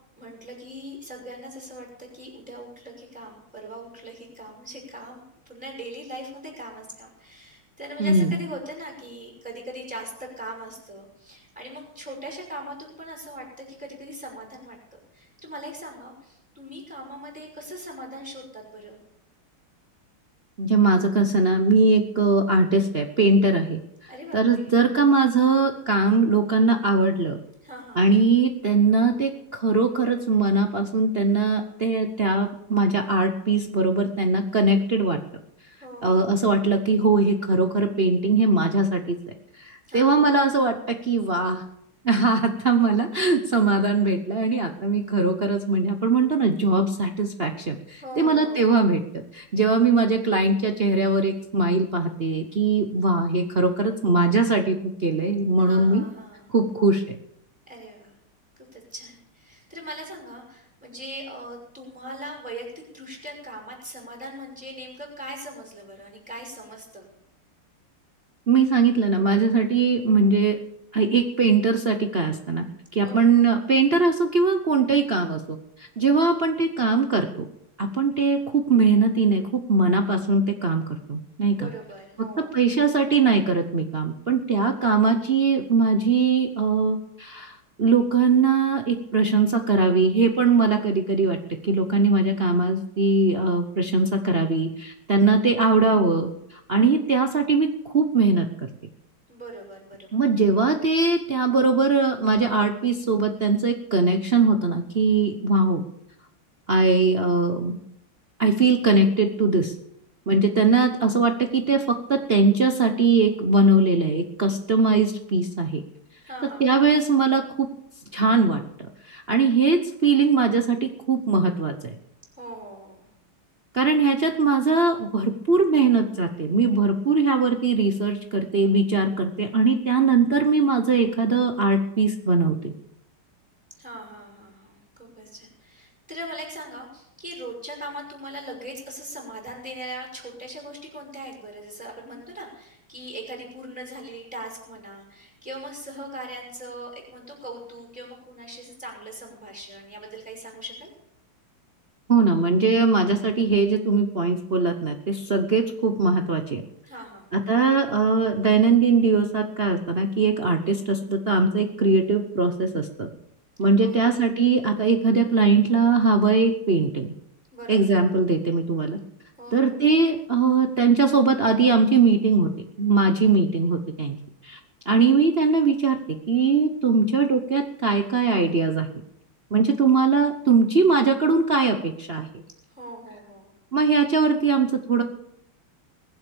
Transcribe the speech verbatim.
म्हटलं की सगळ्यांनाच असं वाटतं की उद्या उठलं की काम, परवा उठलं की काम, म्हणजे काम पुन्हा डेली लाईफमध्ये कामच काम. तर म्हणजे असं कधी हं. होतं ना, की कधी-कधी जास्त काम असतं आणि मग छोट्याशा कामातून पण असं वाटतं की कधी-कधी समाधान वाटतं. तर मला एक सांगा, तुम्ही कामामध्ये कसं समाधान शोधतात बरं? म्हणजे माझं कसं ना, मी एक अ, आर्टिस्ट आहे, पेंटर आहे. अरे तर बापरे! जर का माझं काम लोकांना आवडलं हां, हां. आणि त्यांना ते खरोखरच मनापासून त्यांना ते त्या माझ्या आर्ट पीस बरोबर त्यांना कनेक्टेड वाटलं. हो. अ, असं वाटलं की हो, हे खरोखर पेंटिंग हे माझ्यासाठीच आहे. हां, तेव्हा हां. मला असं वाटतं की वाह! आता मला समाधान भेटलं आणि आता मी खरोखरच म्हणजे आपण म्हणतो ना, जॉब सॅटिस्फॅक्शन हो, ते मला हो. तेव्हा भेटतं. जेव्हा मी माझ्या क्लायंटच्या चेहऱ्यावर एक स्माईल पाहते, की वाह! हे खरोखरच माझ्यासाठी तू केलंय हां, म्हणून मी हां, हां. खूप खुश आहे. अरे वाह! खूपच छान. तर मला सांगा, म्हणजे अ, तुम्हाला वैयक्तिकदृष्ट्या कामात समाधान म्हणजे नेमकं काय समजलं बरं आणि काय समजतं? मी सांगितलं ना, माझ्यासाठी म्हणजे अ, एक पेंटरसाठी काय असतं ना, की हो, आपण पेंटर असो किंवा कोणतंही काम असो, जेव्हा आपण ते काम करतो, आपण ते खूप मेहनतीने, खूप मनापासून ते काम करतो, नाही का? बरोबर. हो. फक्त पैशासाठी नाही करत मी काम, पण त्या कामाची माझी अ, लोकांना एक प्रशंसा करावी, हे पण मला कधी-कधी वाटतं, की लोकांनी माझ्या कामाची अ, प्रशंसा करावी, त्यांना ते आवडावं आणि त्यासाठी मी खूप मेहनत करते. बरोबर, बरोबर. मग जेव्हा ते त्याबरोबर अ, माझ्या आर्ट पीस सोबत त्यांचं एक कनेक्शन होतं ना, की wow! I a, I feel connected to this. म्हणजे त्यांना असं वाटतं, की ते फक्त त्यांच्यासाठी एक बनवलेलं आहे, एक कस्टमाइज्ड पीस आहे. हां, तर हां. त्यावेळेस मला खूप छान वाटतं आणि हेच फीलिंग माझ्यासाठी खूप महत्वाचं आहे. हो, हो, हो. कारण ह्याच्यात माझं भरपूर मेहनत जाते. मी भरपूर ह्यावरती रिसर्च करते, विचार करते आणि त्यानंतर मी माझं एखादं आर्ट पीस बनवते. हां, हां, हां, हां. खूपच छान. तर मला एक सांगा, की रोजच्या कामात तुम्हाला लगेच असं समाधान देणाऱ्या छोट्याशा गोष्टी कोणत्या आहेत बरं? जसं आपण म्हणतो ना, की एखादी पूर्ण झालेली टास्क म्हणा किंवा मग सहकार्यांचं एक म्हणतो कौतुक किंवा मग कुणाशी असं चांगलं संभाषण याबद्दल काही सांगू शकाल? हो ना, म्हणजे माझ्यासाठी हे जे तुम्ही पॉइंट्स बोललात ना, ते सगळेच खूप महत्त्वाचे आहेत. हां, हां. आता अ, दैनंदिन दिवसात काय असतं ना, की एक आर्टिस्ट असतं, तर आमचं एक क्रिएटिव्ह प्रोसेस असतं. म्हणजे हो, हो. त्यासाठी आता एखाद्या क्लायंटला हवं आहे एक पेंटिंग. बरोबर. एक्झाम्पल देते मी तुम्हाला. हो, तर हो. ते अ, त्यांच्यासोबत आधी आमची मीटिंग होते. माझी मीटिंग होते त्यांची. आणि मी त्यांना विचारते, की तुमच्या डोक्यात काय-काय आयडियाज आहेत? म्हणजे तुम्हाला तुमची माझ्याकडून काय अपेक्षा आहे? हो, हो, हो. मग ह्याच्यावरती आमचं थोडं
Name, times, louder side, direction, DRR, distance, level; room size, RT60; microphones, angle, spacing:
voice 1, 0.2-19.0 24.1-24.7 27.6-28.0 35.8-36.5 39.9-40.3 48.0-48.7 55.6-56.5 57.7-58.1 58.6-67.1 73.0-73.5 81.5-82.6 99.3-100.3 116.2-116.8 122.4-123.1 133.7-150.9 156.9-157.3 163.8-164.3 167.5-168.0 169.4-169.8 182.7-183.5, right 1 dB, 5° right, 0 dB, 5.6 m, -40 dB
voice 2, 8.0-8.4 20.6-27.4 28.0-35.2 36.0-39.2 39.6-41.6 42.0-49.0 49.3-54.8 55.0-56.0 56.5-57.2 68.5-70.5 70.9-72.6 72.9-77.3 77.8-81.7 82.5-91.4 91.6-96.3 96.7-98.5 100.1-105.8 106.7-107.8 108.4-109.7 110.3-111.8 112.1-115.8 116.6-117.7 118.1-118.6 119.0-122.0 123.7-132.7 152.1-156.6 157.3-163.1 163.6-167.1 167.7-169.0 169.5-172.5 172.8-174.2 174.4-174.6 174.9-176.0 176.3-178.9 179.5-182.3 183.7-185.0, right 4 dB, 55° right, 5 dB, 0.6 m, -21 dB
21.5 x 7.9 x 6.9 m, 0.77 s
omnidirectional pair, 2.4 m